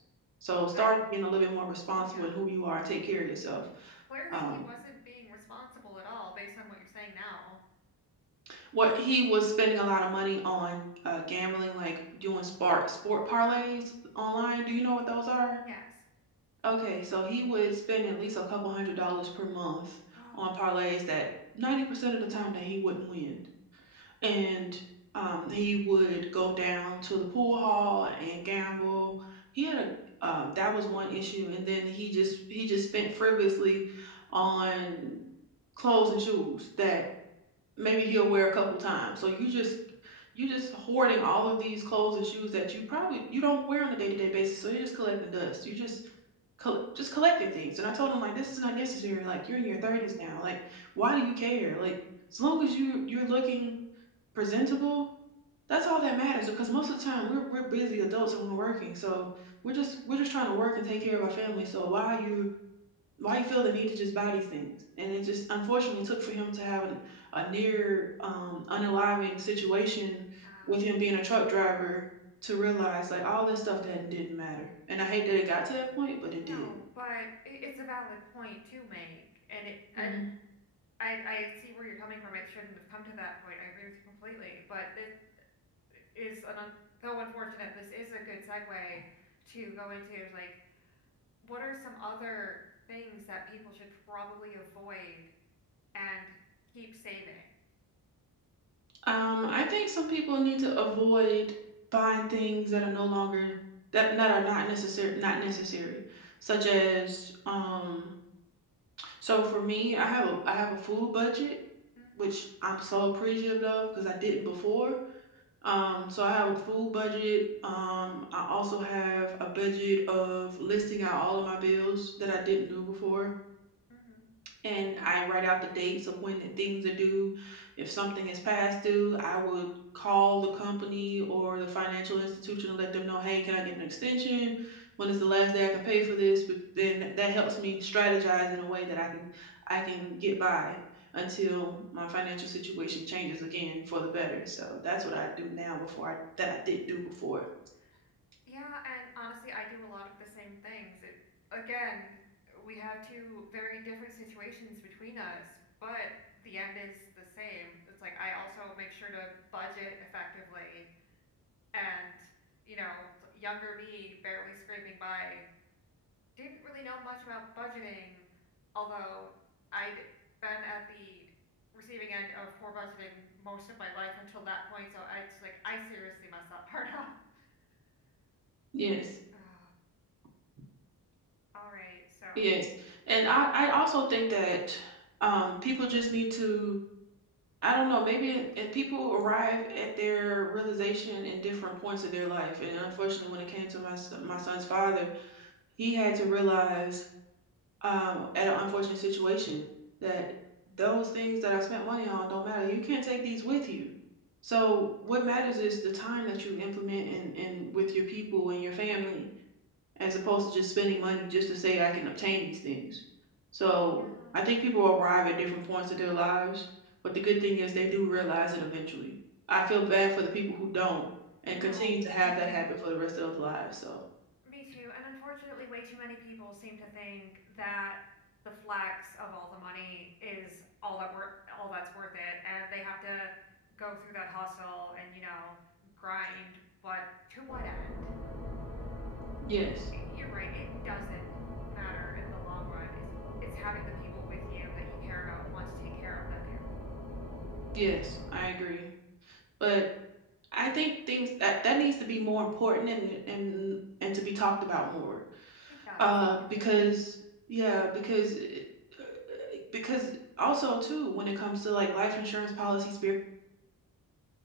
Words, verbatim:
So start being a little bit more responsible in who you are and take care of yourself. Clearly, he Um, wasn't being responsible at all based on what you're saying now. what he was spending a lot of money on uh, gambling, like doing sport sport parlays online. Do you know what those are? Yes. Okay, so he would spend at least a couple hundred dollars per month on Oh, parlays that ninety percent of the time that he wouldn't win. And um, he would go down to the pool hall and gamble. He had a um, that was one issue, and then he just he just spent frivolously on clothes and shoes that maybe he'll wear a couple times. So you just you just hoarding all of these clothes and shoes that you probably you don't wear on a day to day basis. So you're just collecting dust. You just col- just collecting things. And I told him like this is not necessary. Like you're in your thirties now. Like why do you care? Like as long as you you're looking presentable, that's all that matters. Because most of the time we're we're busy adults and we're working. So we're just we're just trying to work and take care of our family. So why are you why you feel the need to just buy these things? And it just unfortunately took for him to have a, a near um, unaliving situation with wow. him being a truck driver to realize like all this stuff that didn't matter. And I hate that it got to that point, but it did. No, but i- it's a valid point to make, and it and Hmm. I I see where you're coming from. It shouldn't have come to that point. I agree with you completely. But it is an un- though unfortunate. This is a good segue to go into like what are some other things that people should probably avoid and keep saving? Um, I think some people need to avoid buying things that are no longer that that are not necessary not necessary, such as um. So for me, I have a I have a food budget, Mm-hmm. which I'm so appreciative of because I didn't before. Um, so I have a food budget. Um, I also have a budget of listing out all of my bills that I didn't do before. Mm-hmm. And I write out the dates of when the things are due. If something is past due, I would call the company or the financial institution and let them know, hey, can I get an extension? When is the last day I can pay for this? But then that helps me strategize in a way that I can I can get by until my financial situation changes again for the better. So that's what I do now before I that I didn't do before. Yeah, and honestly, I do a lot of the same things. It, again, we have two very different situations between us, but the end is the same. It's like I also make sure to budget effectively, and you know, younger me, barely scraping by, didn't really know much about budgeting, although I'd been at the receiving end of poor budgeting most of my life until that point. So I just like I seriously messed that part up. Yes. All right, so Yes. And I, I also think that um, people just need to I don't know, maybe if people arrive at their realization in different points of their life. And unfortunately, when it came to my son- my son's father, he had to realize um, at an unfortunate situation that those things that I spent money on don't matter. You can't take these with you. So what matters is the time that you implement in, in with your people and your family, as opposed to just spending money just to say I can obtain these things. So yeah. I think people arrive at different points of their lives, but the good thing is they do realize it eventually. I feel bad for the people who don't and continue No, to me have that too. happen for the rest of their lives. So Me too. And unfortunately, way too many people seem to think that the flex of all the money is all that worth all that's worth it, and they have to go through that hustle and you know grind. But to what end? yes, You're right. It doesn't matter in the long run. It's it's having the people with you that you care about and want to take care of them do. yes, I agree. But I think things that that needs to be more important and and and to be talked about more. It does. Uh, because yeah, because uh, because also too when it comes to like life insurance policies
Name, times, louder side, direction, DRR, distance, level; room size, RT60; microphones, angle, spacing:
voice 1, 0.4-4.0 4.3-4.6 8.5-13.8 14.1-15.6 16.6-21.3 21.5-23.4 23.9-24.8 25.1-29.9 30.2-35.2 35.8-37.0 37.8-39.7 40.0-46.0 46.6-51.9 52.3-53.7 54.3-55.1 55.7-62.5 63.2-72.0 72.4-76.7 80.0-80.2 99.1-101.4 101.9-103.5 103.9-108.1 109.0-111.5 112.2-115.0 115.6-123.3 124.6-129.7 129.9-136.4 136.7-140.8 141.1-147.5 178.7-179.2 182.4-186.8 187.6-195.5 195.8-197.1 197.8-199.6 200.0-200.2 200.8-203.9 204.4-209.2 210.0-213.0 213.5-214.1 214.3-216.7 217.0-219.1 219.5-221.1 221.5-224.0 239.5-239.9 247.7-248.9 249.3-249.9 250.5-253.8 254.0-257.2 257.5-258.6 259.0-260.1 260.4-263.1, right 3 dB, 45° right, 0 dB, 0.5 m, -30 dB
voice 2, 2.0-2.3 4.1-7.6 13.4-13.7 15.6-15.8 20.2-20.5 49.8-50.2 59.9-60.3 70.4-70.8 76.4-79.2 79.5-80.2 81.0-85.1 85.9-86.7 87.0-90.5 91.4-92.6 92.9-95.2 95.9-96.4 96.7-97.4 112.0-112.3 123.9-124.3 147.9-148.0 148.5-151.2 151.5-152.2 152.5-155.5 155.8-156.1 156.4-160.9 161.7-162.3 162.7-165.5 166.4-168.2 168.7-169.3 169.7-170.0 170.4-171.2 171.7-177.1 177.4-177.5 179.3-179.7 181.5-182.4 192.7-193.0 205.1-205.4 213.9-214.4 221.5-222.0 222.2-222.7 224.4-228.0 228.4-233.3 233.8-235.6 235.8-236.5 236.8-238.1 239.9-241.3 241.7-243.0 243.4-246.7 255.9-256.8, left 2 dB, 50° left, 2 dB, 0.6 m, -43 dB
sound 1, 237.5-248.5, left 1 dB, 5° left, 0.5 m, -41 dB
2.2 x 2.1 x 3.7 m, 0.82 s
wide cardioid pair, 170°, 38 cm